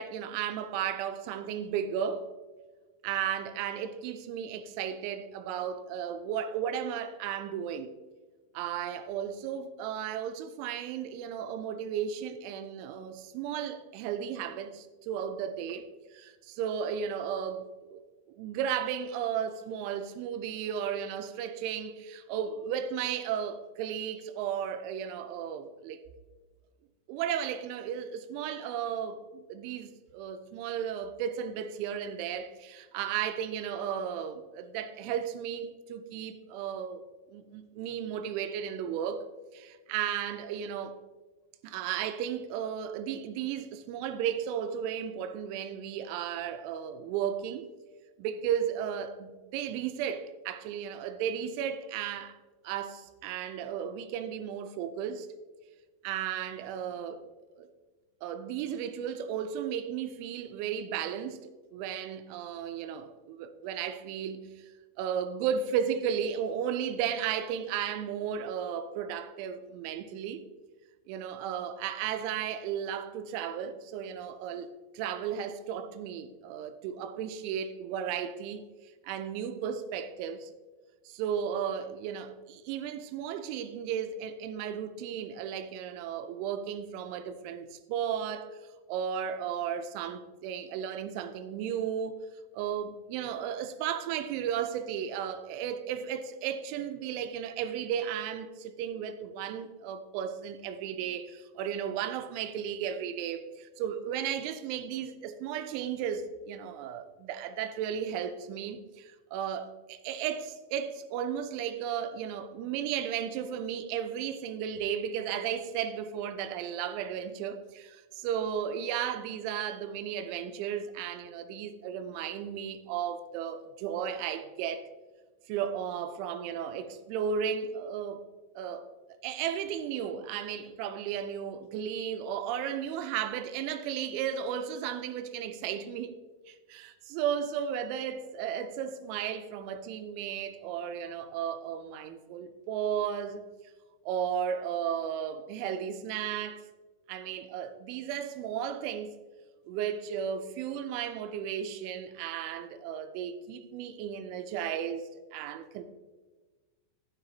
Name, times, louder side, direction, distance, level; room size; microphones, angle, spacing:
voice 1, 0.0-2.3 3.0-7.9 8.5-18.0 18.4-26.0 27.1-37.0 37.3-39.2 39.5-41.0 41.6-47.7 48.2-52.4 52.6-55.3 56.0-57.3 57.6-57.7 58.2-64.7 65.0-70.4 71.1-74.7 74.9-78.6 79.0-80.5 81.1-88.6 88.9-92.2 92.5-124.9 125.5-128.2 128.6-128.9 129.2-136.1 136.5-143.5 144.1-146.7 147.1-149.1 149.7-155.8, right 8 dB, 85° right, 3.1 m, -34 dB
12.0 x 10.0 x 2.7 m
omnidirectional pair, 5.4 m